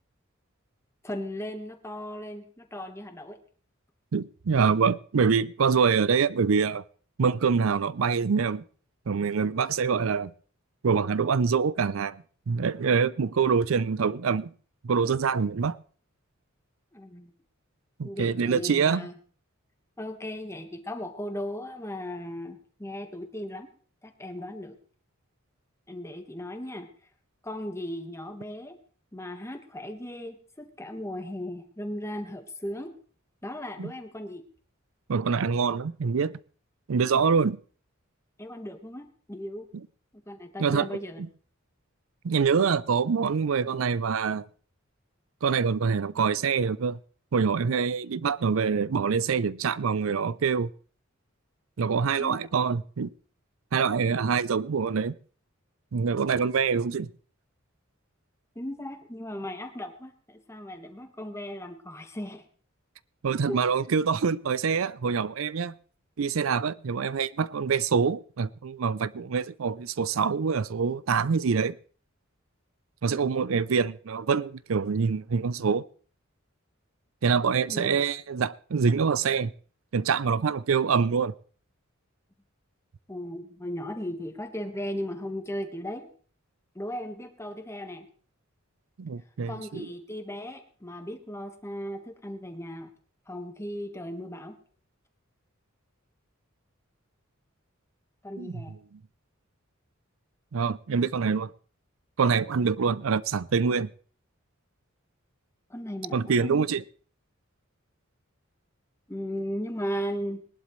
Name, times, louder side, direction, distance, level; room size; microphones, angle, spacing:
voice 1, 1.0-3.4 16.9-17.3 18.0-19.1 20.0-23.7 24.0-24.8 25.9-26.9 27.4-28.8 29.1-32.9 33.4-34.4 38.4-39.7 40.3-41.2 52.2-52.4 58.5-62.4 63.5-63.6 77.7-78.0 83.1-86.1 86.7-88.1 89.5-92.9 93.3-94.6 98.2-98.7 105.7-106.7 109.1-110.4, equal, 15° left, 1.3 m, -36 dB
voice 2, 4.1-6.8 7.2-8.6 9.1-10.3 10.8-14.5 14.8-15.8 18.0-19.1 33.8-33.9 35.1-36.4 36.9-37.6 40.6-40.9 42.2-44.4 45.4-47.0 47.3-50.7 51.8-53.1 53.7-55.2 55.9-57.1 63.2-65.7 66.2-71.8 73.0-75.9 77.2-79.5 79.9-81.3 89.0-89.9 98.4-98.6 100.5-101.5 102.2-103.9 106.1-106.8, right 5 dB, 75° right, 0.5 m, -25 dB
20.5 x 11.5 x 3.2 m
head